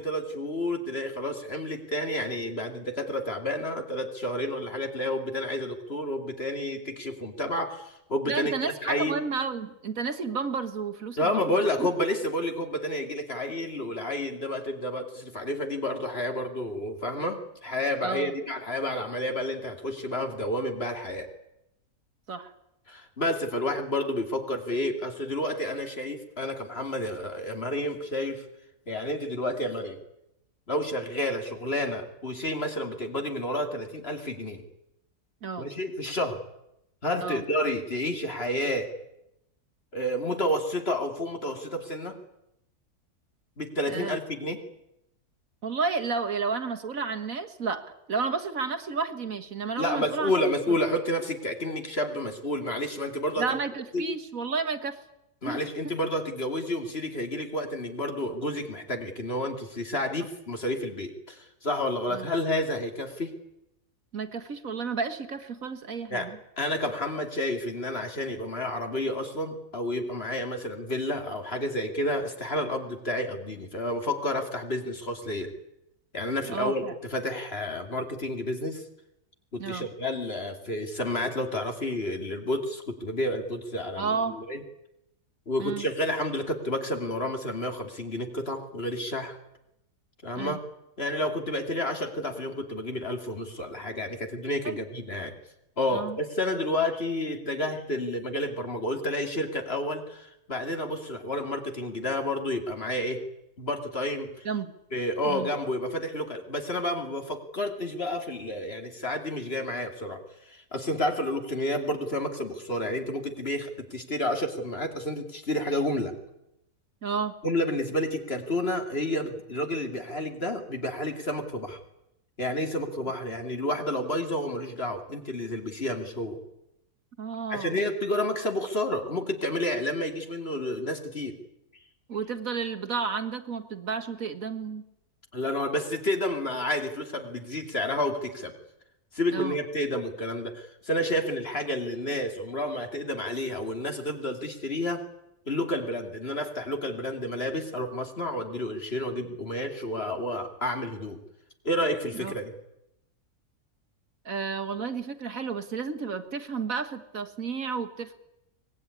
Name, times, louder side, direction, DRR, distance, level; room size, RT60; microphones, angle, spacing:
voice 1, 0.0-8.5 8.8-9.2 11.2-21.3 22.9-28.4 28.9-30.0 30.7-34.6 35.6-36.4 37.0-38.9 39.9-42.2 43.6-44.6 49.8-53.4 53.9-54.0 55.4-63.3 66.1-66.3 66.6-75.5 76.1-78.8 79.5-84.6 85.5-89.3 90.2-90.6 91.0-95.3 95.8-103.2 103.6-104.5 104.9-110.2 110.5-116.1 117.4-121.8 122.4-126.4 127.5-131.4 135.3-138.5 139.1-145.0 145.5-151.2 151.6-152.5, left 1 dB, 40° left, 5 dB, 3.0 m, -30 dB
voice 2, 8.3-11.5 11.8-11.9 18.0-18.3 22.3-22.5 35.4-35.7 37.2-37.4 43.9-44.2 45.6-50.3 50.7-50.8 53.4-55.0 55.4-55.9 62.1-62.3 64.1-66.4 76.5-77.0 79.6-79.9 84.0-84.4 85.6-85.9 90.4-90.6 94.6-94.8 95.9-96.2 104.5-104.7 105.2-105.5 117.0-117.3 127.2-127.7 132.1-134.8 139.3-139.6 152.1-152.3 154.3-158.1, right 5 dB, 60° right, 9 dB, 1.9 m, -32 dB
24.0 x 20.0 x 9.8 m, 0.86 s
omnidirectional pair, 1.6 m